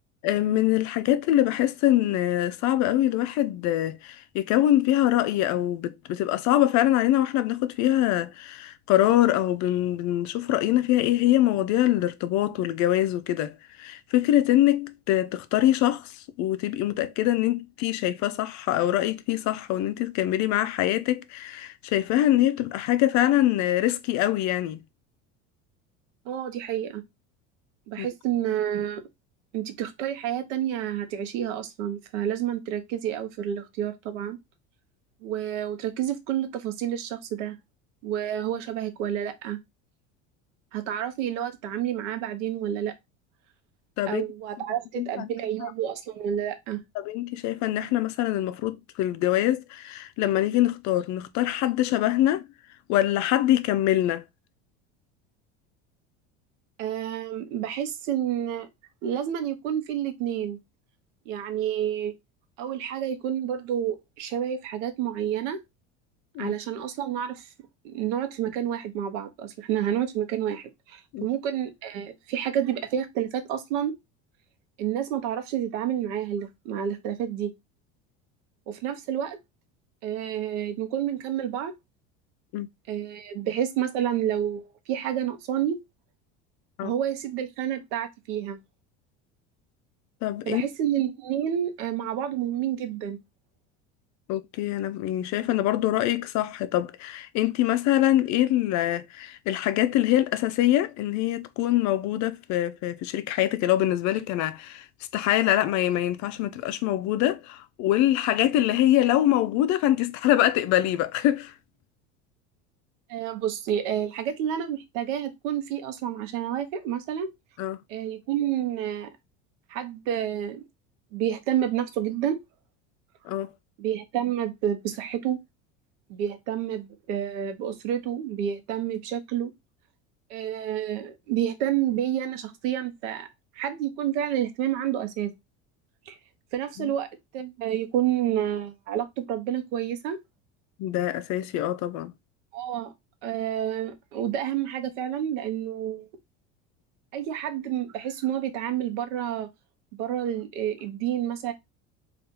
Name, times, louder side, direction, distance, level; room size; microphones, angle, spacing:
voice 1, 0.2-24.8 28.0-28.1 44.0-44.3 45.0-45.3 47.0-52.5 52.9-54.2 66.3-66.5 71.1-71.3 82.5-82.7 86.8-86.9 90.2-90.6 94.3-104.9 105.1-111.5 117.6-117.8 123.2-123.5 136.8-136.9 140.8-142.1, left 13 dB, 50° left, 0.5 m, -24 dB
voice 2, 26.3-27.0 27.9-29.0 29.5-34.4 35.2-37.6 38.0-39.6 40.7-42.9 44.1-46.8 56.8-58.7 59.0-60.6 61.3-62.1 62.6-65.6 66.4-67.5 67.8-73.9 74.8-77.5 78.7-79.4 80.0-81.8 82.9-85.8 86.8-88.6 90.5-93.2 113.1-117.3 117.9-119.1 119.7-120.6 121.1-122.4 123.8-125.4 126.1-129.5 130.3-133.3 133.5-135.3 136.1-136.2 136.5-137.1 137.3-140.2 142.5-142.9 143.2-146.1 147.1-149.5 150.0-151.5, right 10 dB, 75° right, 0.8 m, -29 dB
2.7 x 2.4 x 3.6 m
supercardioid pair, 90°, 36 cm